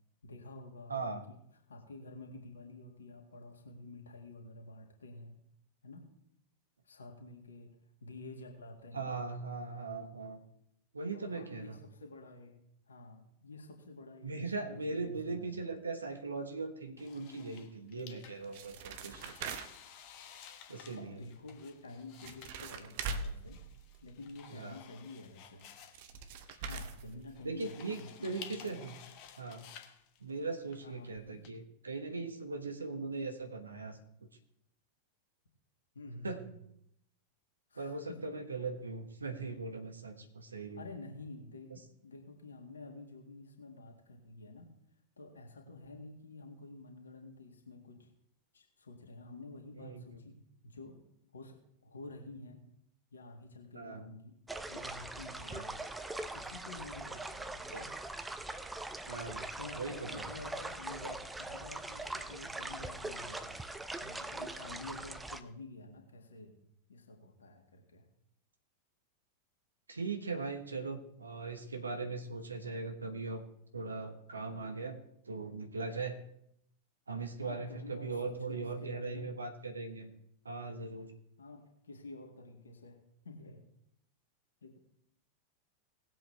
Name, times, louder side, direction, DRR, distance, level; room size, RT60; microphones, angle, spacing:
voice 1, 0.2-1.4 1.7-5.4 5.8-6.0 6.8-9.2 11.1-12.6 12.9-15.5 21.0-23.6 24.0-25.7 26.6-28.8 30.8-31.4 35.9-36.5 37.7-38.2 40.8-44.7 45.2-48.1 48.5-50.4 50.6-51.0 51.3-52.6 53.1-54.4 54.7-55.9 56.3-57.9 59.6-63.6 64.0-66.5 66.9-68.1 77.4-79.3 81.4-83.0 83.2-83.7 84.6-84.8, left 2 dB, 70° left, 2 dB, 1.9 m, -50 dB
voice 2, 0.9-1.2 8.9-10.4 10.9-11.8 14.2-19.3 20.7-21.2 24.5-24.8 27.4-29.0 29.4-29.7 30.2-34.0 36.2-36.4 37.7-40.8 41.7-41.8 49.8-50.2 53.7-54.1 55.5-55.7 57.7-57.9 59.1-60.3 69.9-73.4 73.7-75.0 75.3-76.2 77.1-80.1 80.4-81.1, right 3 dB, 75° right, 7 dB, 1.3 m, -39 dB
sound 1, 17.0-31.5, left 8 dB, 45° left, 1.1 m, -54 dB
sound 2, 18.2-20.0 21.8-21.9 22.1-24.4 25.6-25.7 25.9-27.6 28.0-28.1 28.3-28.4 28.9-29.0 29.2-29.3, right 4 dB, 50° right, 1.0 m, -42 dB
brook in cleft, 54.5-65.4, right 2 dB, 10° right, 0.6 m, -42 dB
19.0 x 7.8 x 3.3 m, 0.74 s
figure-of-eight pair, 90°, 0 cm